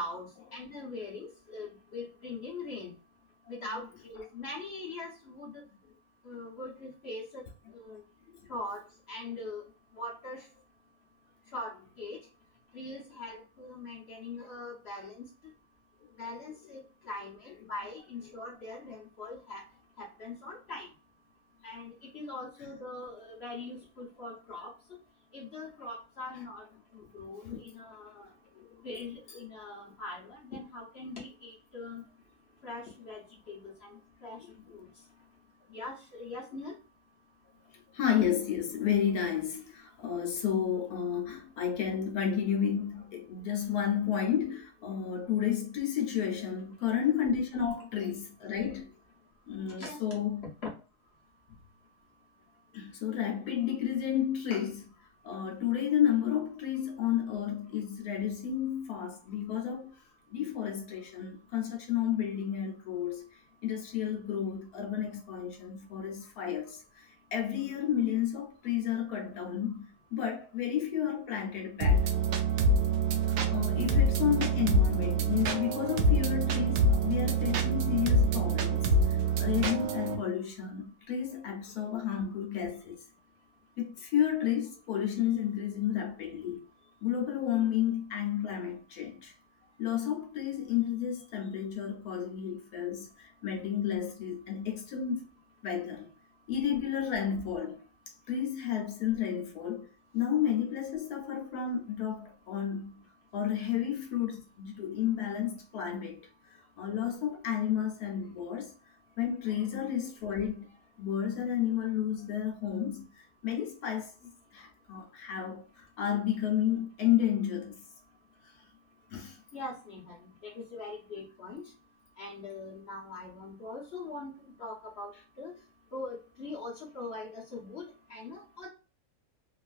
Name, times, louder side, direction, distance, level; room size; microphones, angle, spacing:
voice 1, 0.0-2.9 3.5-5.6 6.2-7.4 7.7-8.0 8.5-9.6 10.0-10.4 11.5-11.7 12.0-12.2 12.7-15.2 16.2-16.8 17.1-19.6 20.0-20.9 21.6-24.7 25.3-26.6 26.9-28.3 28.8-32.0 32.6-34.0 34.2-34.4 34.7-34.8 35.7-36.7 49.8-50.2 50.6-50.7 119.5-121.6 122.2-124.3 124.6-125.1 125.4-125.5 125.9-128.7, left 2 dB, 50° left, 0.8 m, -42 dB
voice 2, 37.9-48.9 49.5-50.5 52.7-54.9 55.2-59.9 60.3-72.1 73.2-83.0 83.8-86.7 87.0-89.3 89.8-95.2 95.6-96.1 96.5-97.8 98.3-99.9 100.1-103.1 103.3-106.3 106.8-108.7 109.2-110.7 111.0-117.8 119.1-119.4, left 9 dB, 75° left, 1.2 m, -32 dB
sound 1, 71.8-80.2, right 2 dB, 70° right, 0.9 m, -26 dB
3.0 x 2.4 x 2.3 m
omnidirectional pair, 1.7 m